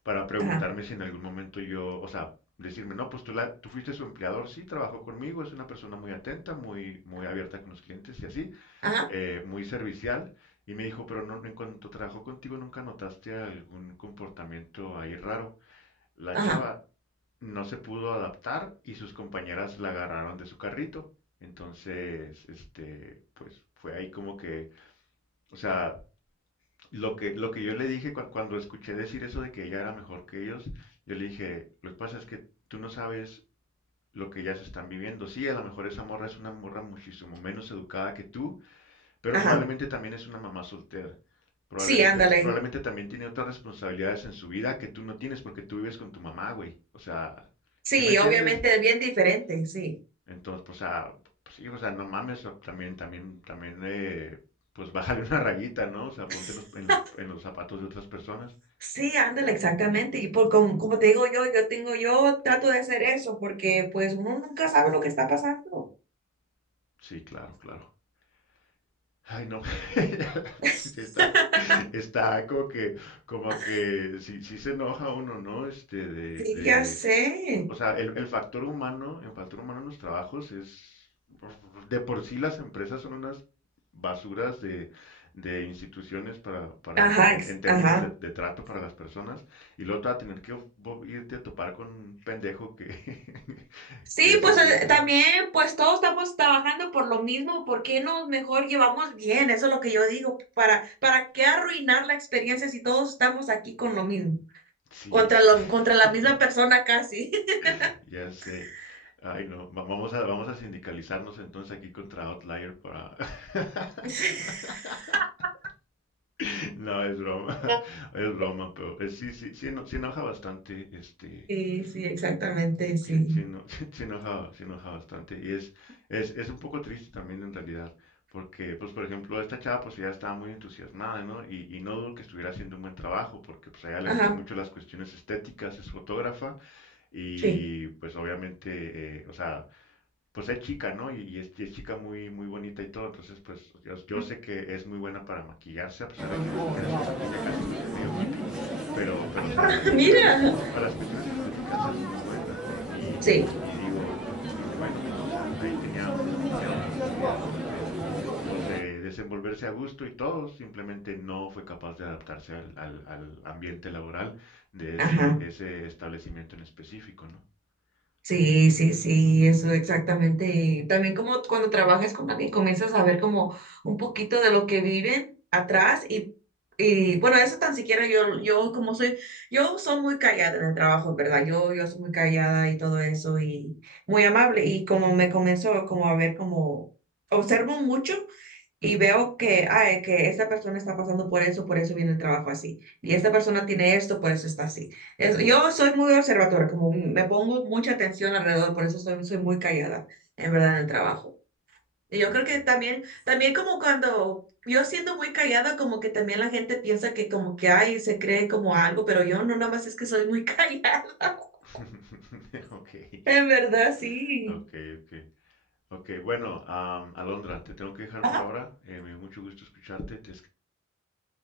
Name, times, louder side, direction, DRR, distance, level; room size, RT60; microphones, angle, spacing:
voice 1, 0.0-2.3 2.6-15.9 16.2-16.8 17.4-21.0 21.4-23.1 23.4-24.9 25.5-26.0 26.9-32.4 32.7-33.4 34.1-41.1 41.7-42.1 42.4-45.4 45.7-47.4 47.9-48.6 50.3-51.1 51.5-54.4 54.7-58.5 67.0-67.9 69.2-77.0 77.5-81.1 81.4-83.4 83.9-95.0 104.9-105.7 107.6-115.2 116.4-121.5 121.8-121.9 123.1-140.0 140.3-150.3 150.7-167.4 202.5-202.6 211.6-213.1 213.8-213.9 214.5-215.2 216.0-220.5, left 3 dB, 80° left, 4 dB, 0.5 m, -35 dB
voice 2, 41.8-42.5 47.9-49.9 56.3-56.4 56.9-57.0 58.8-65.8 70.6-70.8 71.2-71.4 73.6-73.7 76.4-77.7 87.0-87.4 87.7-88.0 94.2-104.4 105.1-107.9 108.6-108.7 114.1-114.8 117.7-117.8 121.5-123.4 134.1-134.3 137.4-137.6 149.6-150.5 153.2-153.5 165.0-165.3 168.3-175.3 175.5-176.2 176.8-186.8 187.3-192.7 193.0-200.0 200.4-201.2 202.1-204.4 204.7-211.3 213.3-214.5 218.2-218.4, right 3 dB, 50° right, 3 dB, 0.7 m, -23 dB
sound 1, 146.2-158.8, right 1 dB, 5° right, 0.4 m, -32 dB
3.4 x 2.2 x 2.7 m, 0.31 s
head